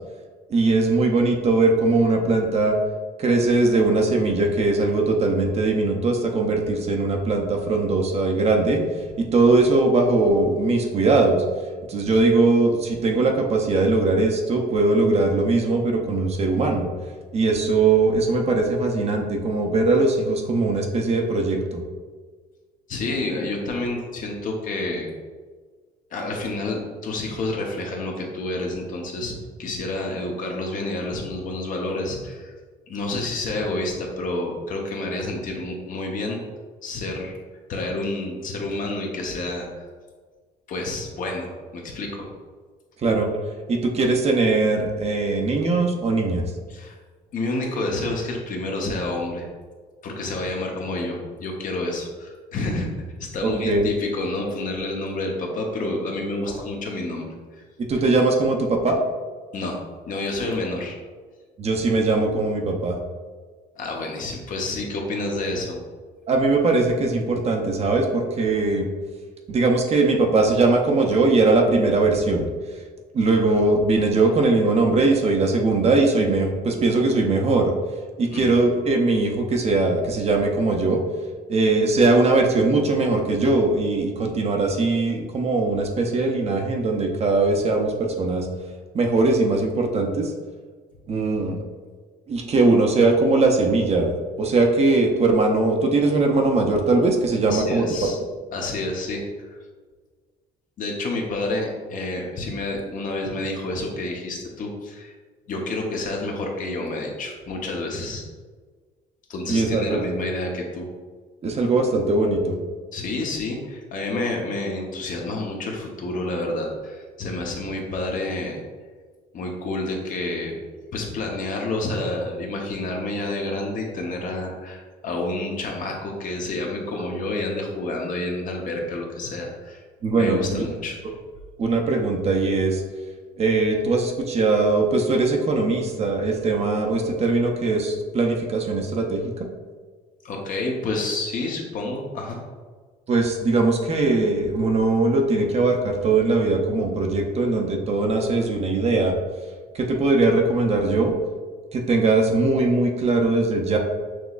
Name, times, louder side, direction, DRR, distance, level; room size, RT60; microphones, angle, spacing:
voice 1, 0.5-2.7 3.2-8.8 9.2-11.4 11.9-16.9 17.3-21.8 43.0-43.3 43.7-46.4 53.4-53.9 56.5-56.6 57.8-59.0 61.6-63.0 66.3-68.9 69.5-72.5 73.1-77.7 78.2-81.0 81.5-88.5 88.9-90.3 91.1-91.6 92.3-98.3 109.5-110.0 111.4-112.6 130.0-130.7 131.0-131.1 131.6-132.8 133.4-139.5 143.1-149.1 149.7-151.1 151.7-153.8, right 3 dB, 40° right, 2 dB, 0.6 m, -20 dB
voice 2, 22.9-25.1 26.1-32.5 32.9-36.4 36.8-37.4 37.7-39.8 40.7-42.3 46.7-47.0 47.3-49.4 50.0-52.9 53.2-57.3 59.5-59.8 60.1-61.0 63.8-65.8 78.3-78.5 97.5-98.2 98.5-99.6 100.8-105.1 105.5-108.2 109.3-110.9 112.9-118.6 119.3-120.5 120.9-129.8 130.2-131.0 140.2-142.4, left 2 dB, 50° left, 0 dB, 0.9 m, -29 dB
6.1 x 2.9 x 2.4 m, 1.5 s
cardioid pair, 110°, 17 cm